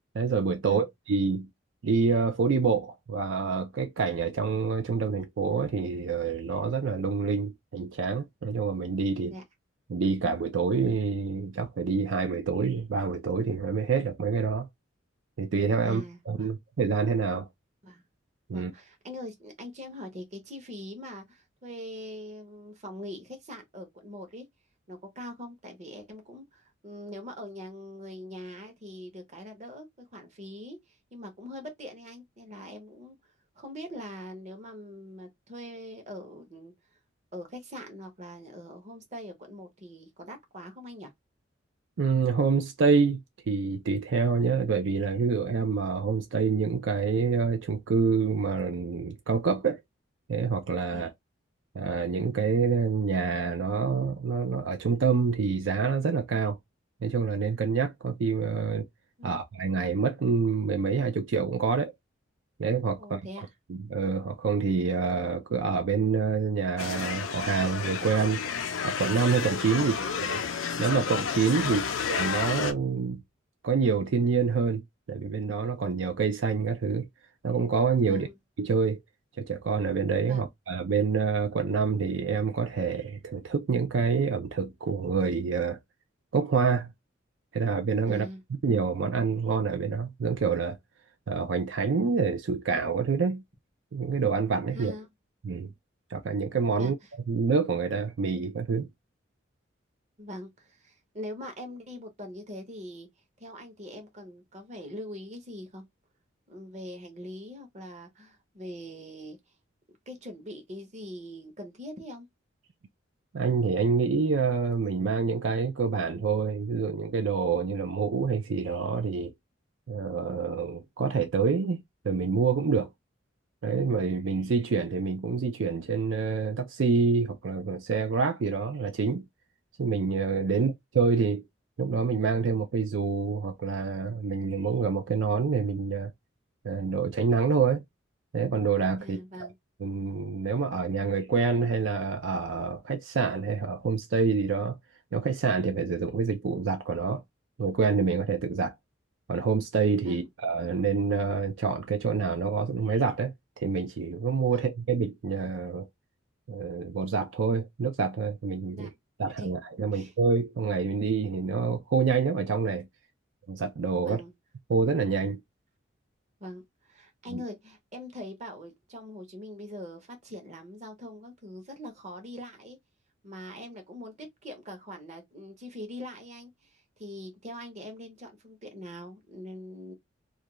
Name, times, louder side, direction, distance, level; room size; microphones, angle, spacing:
voice 1, 0.1-1.5 1.8-9.3 9.9-14.7 15.4-17.5 18.5-18.7 42.0-43.2 43.5-49.8 50.3-51.1 51.8-56.6 57.0-58.8 59.2-61.9 62.6-63.2 63.7-68.4 68.8-69.9 70.3-70.4 70.8-71.8 72.1-73.2 73.6-74.8 75.1-77.1 77.4-78.3 78.6-79.0 79.4-85.8 86.3-86.9 87.5-88.3 88.6-90.8 91.3-93.4 93.9-94.9 95.4-95.7 96.1-97.0 97.3-98.9 113.3-119.3 119.9-122.9 123.6-129.2 129.8-131.4 131.8-136.1 136.6-137.8 138.3-139.2 139.8-144.8 145.1-147.2 147.6-148.7 149.3-155.9 156.5-158.9 159.2-162.9 163.5-164.2 164.7-165.4 167.3-167.4, right 5 dB, 75° right, 0.4 m, -27 dB
voice 2, 15.8-16.5 17.8-18.0 18.5-24.5 24.9-33.2 33.6-36.7 37.3-41.1 50.9-51.1 59.2-59.4 63.0-63.5 69.7-70.1 71.6-71.9 78.0-78.4 80.3-80.5 88.1-88.4 94.7-95.1 96.8-96.9 100.2-103.1 103.4-105.9 106.5-109.4 110.1-112.3 130.5-130.7 139.0-139.5 150.0-150.3 154.5-154.6 158.7-158.9 159.4-159.5 159.9-160.1 164.0-164.3 166.4-172.8 173.2-179.9, left 1 dB, 35° right, 0.8 m, -42 dB
sound 1, 66.8-72.7, left 6 dB, 90° left, 0.5 m, -31 dB
2.4 x 2.2 x 2.9 m
head